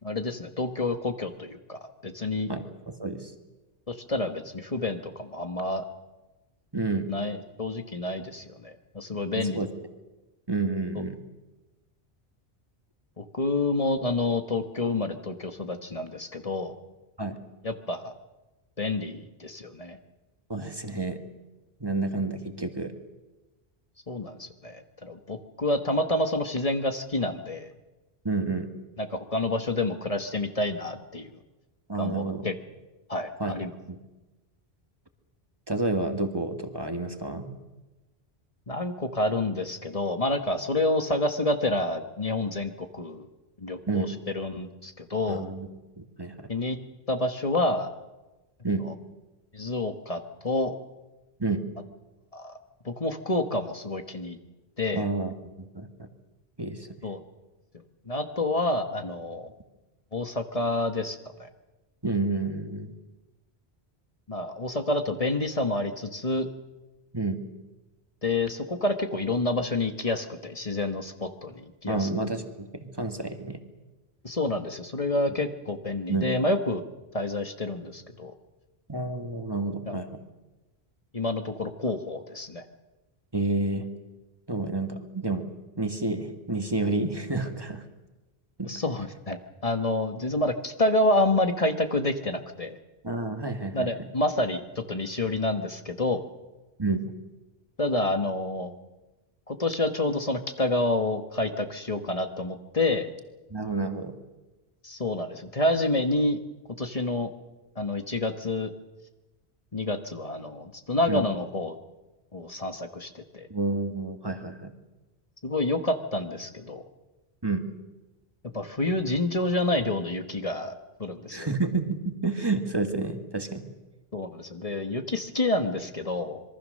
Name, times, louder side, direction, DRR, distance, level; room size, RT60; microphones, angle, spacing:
voice 1, 0.0-2.5 3.9-5.8 7.1-9.7 10.9-11.0 13.2-16.8 17.6-18.1 18.8-20.0 24.1-27.7 29.0-31.4 32.0-32.5 33.1-33.7 38.7-43.3 43.6-44.1 44.3-45.5 46.5-46.8 47.1-47.9 48.8-48.9 49.5-50.7 52.3-52.6 52.8-54.4 54.8-55.1 57.0-57.2 58.0-59.5 60.1-61.5 64.3-66.5 68.2-72.1 74.2-76.9 77.1-78.3 79.9-80.0 81.1-82.6 88.6-92.8 93.7-96.2 97.8-98.7 99.5-103.1 104.8-106.4 106.8-107.3 107.8-108.7 109.7-111.8 112.3-113.5 115.4-116.8 118.5-120.7 121.0-121.5 124.1-126.4, left 2 dB, 35° left, 7 dB, 1.4 m, -28 dB
voice 2, 2.5-3.3 6.7-7.1 9.4-9.7 10.5-11.2 17.2-17.4 20.5-21.2 21.8-22.9 28.3-28.7 31.9-32.5 33.4-33.6 33.9-34.0 35.7-37.5 43.9-44.1 45.3-45.7 46.0-46.5 48.6-48.8 51.4-51.6 54.9-55.3 55.6-56.1 56.6-56.8 62.0-62.9 67.1-67.4 71.9-73.6 76.1-76.3 78.9-80.1 83.3-83.9 84.5-85.5 85.8-87.8 88.6-88.7 93.0-93.9 96.8-97.1 103.5-104.2 111.1-111.2 113.5-114.7 117.4-117.6 121.3-123.7, right 3 dB, 20° right, 6 dB, 1.8 m, -29 dB
26.0 x 23.0 x 6.5 m, 1.1 s
omnidirectional pair, 1.1 m